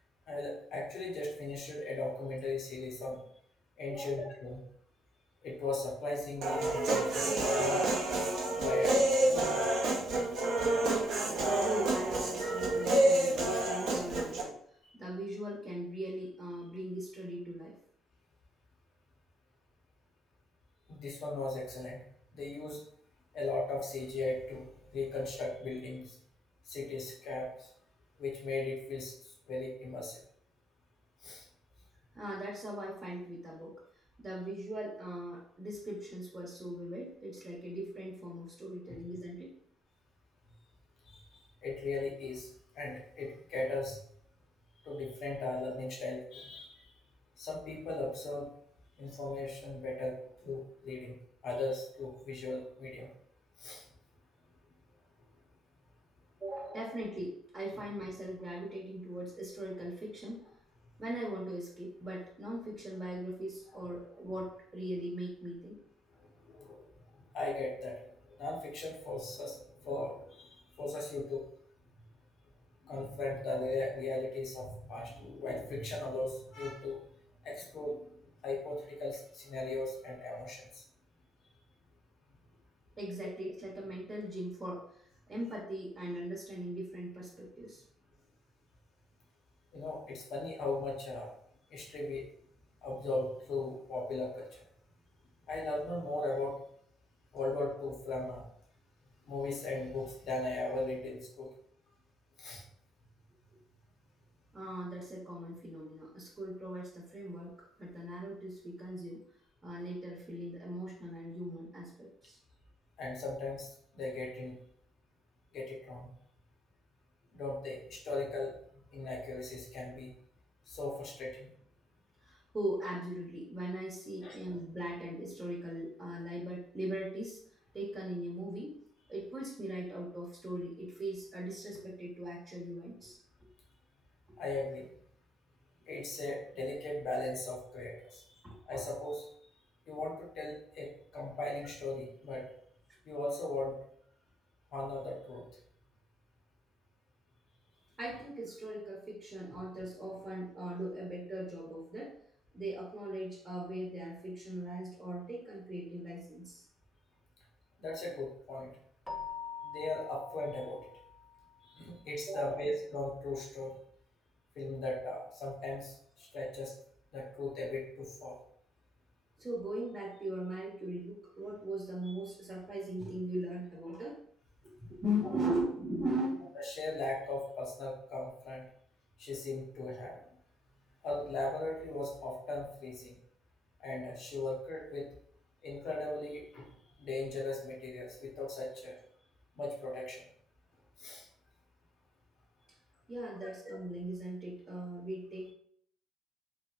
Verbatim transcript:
I actually just finished a documentary series on ancient Rome. It was surprisingly inspired. The visual can really uh, bring history to life. This one was excellent. They used a lot of C G I to reconstruct buildings, cityscapes, which made it feel s- very immersive. Uh, that's how I find with a book. The visual uh, descriptions were so vivid. It's like a different form of storytelling, isn't it? It really is, and it caters to different uh, learning styles. Some people absorb information better through reading, others through visual medium. Definitely, I find myself gravitating towards historical fiction when I want to escape, but non-fiction biographies are what really make me think. I get that. Non-fiction forces for forces you to confront the rea- realities of past, while fiction allows you to explore hypothetical scenarios and emotions. Exactly, it's like a mental gym for empathy and understanding different perspectives. You know, it's funny how much uh, history we absorb through popular culture. I learned more about World War Two from uh, movies and books than I ever read in school. Uh, that's a common phenomenon. A school provides the framework, but the narratives we consume uh, later fill in the emotional and human aspects. And sometimes they get in get it wrong, don't they? Historical inaccuracies can be so frustrating. Oh, absolutely. When I see um, blatant historical uh, liber- liberties taken in a movie, it pulls me right out of story. It feels uh, disrespected to actual events. I agree. It's a delicate balance of creators. I suppose you want to tell a compelling story, but you also want honor the truth. I think historical fiction authors often uh, do a better job of that. They acknowledge uh, where they are fictionalized or taken creative license. That's a good point. They are upfront about it. It's the based on true story film that uh, sometimes stretches the truth a bit too far. So, going back to your Marie Curie book, what was the most surprising thing you learned about her? The sheer lack of personal comfort she seemed to have. Her laboratory was often freezing, and she worked with incredibly dangerous materials without such uh, much protection. Yeah, that's humbling, isn't it? Uh, we take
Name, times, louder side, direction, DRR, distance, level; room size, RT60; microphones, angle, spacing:
voice 1, 0.3-3.2 3.8-4.6 5.4-7.2 7.6-7.8 8.5-9.3 13.5-13.6 14.8-14.9 20.9-22.0 22.3-22.8 23.3-26.2 26.7-27.7 28.2-29.1 29.5-30.2 31.2-31.4 38.9-39.0 41.0-44.0 44.8-46.9 47.4-48.5 49.0-51.1 51.4-53.1 53.6-53.8 63.7-63.9 66.2-66.8 67.3-68.1 68.4-71.4 72.8-77.0 77.4-78.1 78.4-80.8 89.7-91.3 91.7-92.2 92.8-94.6 95.5-96.6 97.3-98.4 99.3-101.5 102.4-102.6 113.0-113.7 113.9-114.5 115.5-116.1 117.3-118.5 118.9-120.1 120.7-121.5 124.2-124.4 134.4-134.9 135.9-139.2 139.9-142.5 143.0-143.8 144.7-145.4 157.8-158.7 159.6-160.9 161.6-163.8 164.6-166.7 167.1-168.3 176.6-178.6 179.2-180.2 181.0-183.2 183.8-185.1 185.6-186.7 187.0-188.9 189.5-190.2 191.0-191.2 193.4-193.5, left 2 dB, 65° left, -2 dB, 0.9 m, -38 dB
Human voice, 6.4-14.4, right 1 dB, 65° right, 0.6 m, -29 dB
voice 2, 11.6-14.6 14.9-17.7 32.1-33.7 34.2-39.5 56.4-60.4 61.0-65.7 83.0-87.8 104.5-109.2 109.6-112.4 122.2-127.4 127.7-128.8 129.1-133.2 138.4-138.6 148.0-152.1 152.5-156.7 162.3-162.6 169.4-174.2 174.6-176.6 193.1-195.5, right 1 dB, 30° right, -4 dB, 1.0 m, -40 dB
Keyboard (musical), 159.1-161.5, left 6 dB, 5° left, 0.7 m, -44 dB
3.2 x 2.1 x 2.4 m, 0.65 s
hypercardioid pair, 60°, 0 cm